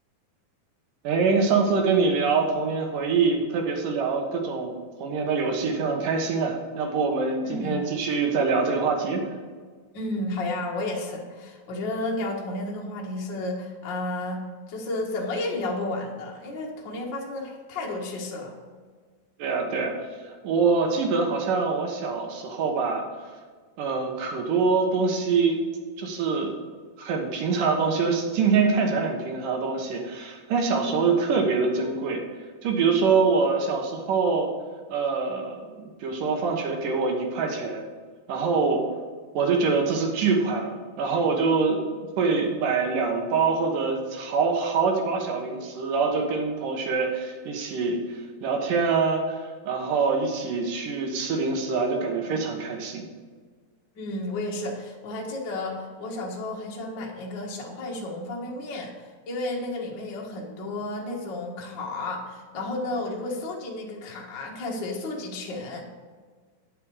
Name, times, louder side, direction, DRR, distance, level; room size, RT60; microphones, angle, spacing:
voice 1, 1.0-4.7 5.0-9.3 19.4-19.9 20.4-23.0 23.8-25.6 26.0-26.6 27.0-32.2 32.6-34.5 34.9-37.8 38.3-38.8 39.3-41.9 42.2-53.0, right 4 dB, 65° right, 2 dB, 2.8 m, -24 dB
voice 2, 7.4-7.8 9.9-18.5 54.0-65.9, left 2 dB, 40° left, -2 dB, 1.8 m, -32 dB
9.6 x 7.9 x 4.9 m, 1.5 s
omnidirectional pair, 4.3 m